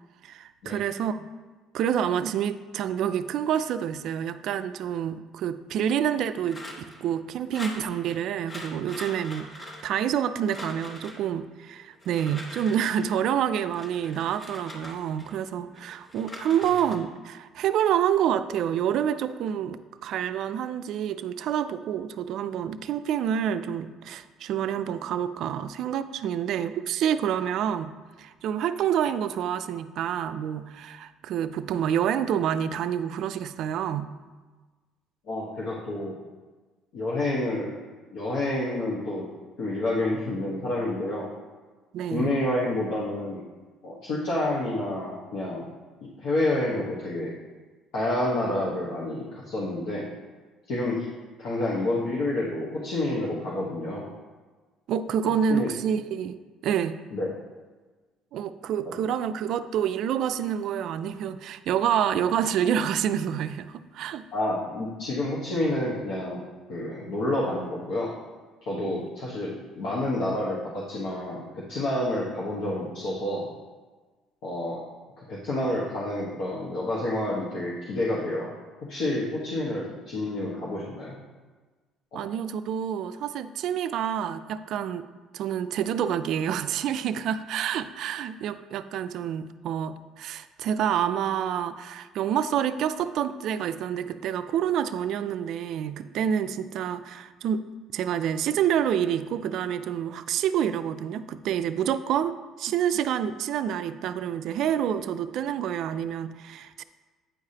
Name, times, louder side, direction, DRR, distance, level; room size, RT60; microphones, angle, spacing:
voice 1, 0.2-1.3 1.7-6.6 7.0-27.9 28.2-34.1 41.9-42.4 54.9-56.4 56.6-57.0 58.3-64.3 68.9-69.1 82.1-85.1 85.3-97.6 97.9-106.8, right 9 dB, 65° right, 12 dB, 0.3 m, -28 dB
sound 1, 6.5-7.0 7.5-8.2 8.5-10.2 10.5-11.2 11.9-13.2 13.7-15.4 15.8-17.0, left 1 dB, 25° left, 1.3 m, -42 dB
voice 2, 35.3-36.1 36.9-37.7 38.1-39.2 39.6-41.3 42.1-43.4 43.8-45.7 46.0-47.3 47.9-50.1 50.7-51.1 51.4-54.1 55.5-55.7 57.1-57.3 64.3-66.4 66.7-68.1 68.7-73.5 74.4-74.8 75.2-78.5 78.8-81.2 82.1-82.2, left 1 dB, 70° left, -6 dB, 1.2 m, -29 dB
9.0 x 4.9 x 2.8 m, 1.3 s
cardioid pair, 100°, 0 cm